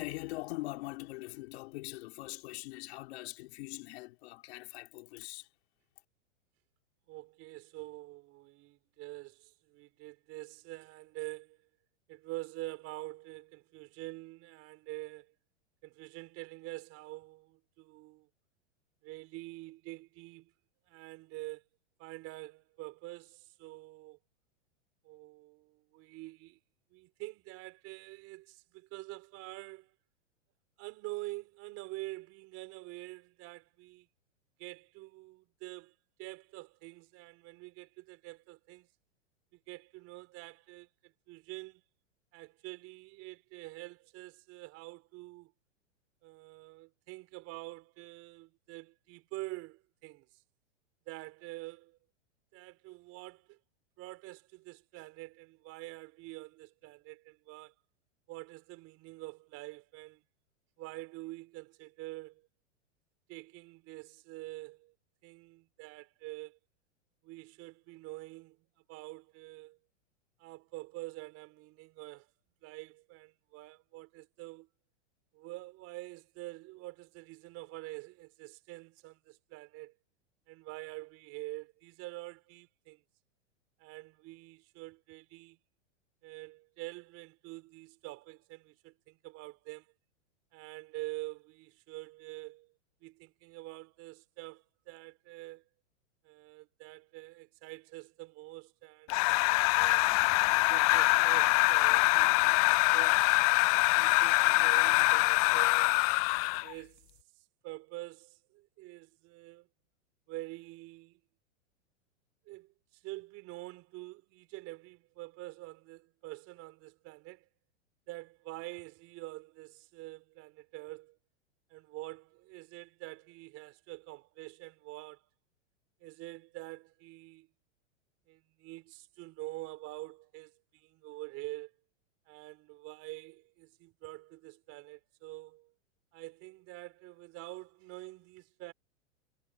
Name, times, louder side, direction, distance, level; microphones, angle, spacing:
voice 1, 0.0-5.5, left 20 dB, 60° left, 3.3 m, -42 dB
voice 2, 7.1-11.6 12.1-15.3 15.8-18.3 19.0-20.5 20.9-21.6 22.0-24.2 25.0-26.6 26.9-29.9 30.8-34.1 34.6-35.9 36.2-38.9 39.7-41.8 42.3-45.5 46.2-50.4 51.1-52.0 52.5-53.6 54.0-57.7 58.3-60.2 60.8-62.5 63.3-64.9 65.2-66.6 67.2-68.6 68.9-69.8 70.4-72.3 72.6-74.7 75.3-79.9 80.5-83.0 83.8-85.6 86.2-89.9 90.5-92.7 93.0-95.6 96.2-100.1 100.7-103.2 103.9-106.0 106.6-107.1 107.6-109.7 110.3-111.2 112.5-117.5 118.1-121.2 121.7-125.2 126.0-127.5 128.3-131.7 132.3-135.7 136.1-138.7, right 20 dB, 40° right, 4.3 m, -46 dB
sound 1, 99.1-106.7, left 25 dB, 30° left, 0.4 m, -25 dB
hypercardioid pair, 130°, 37 cm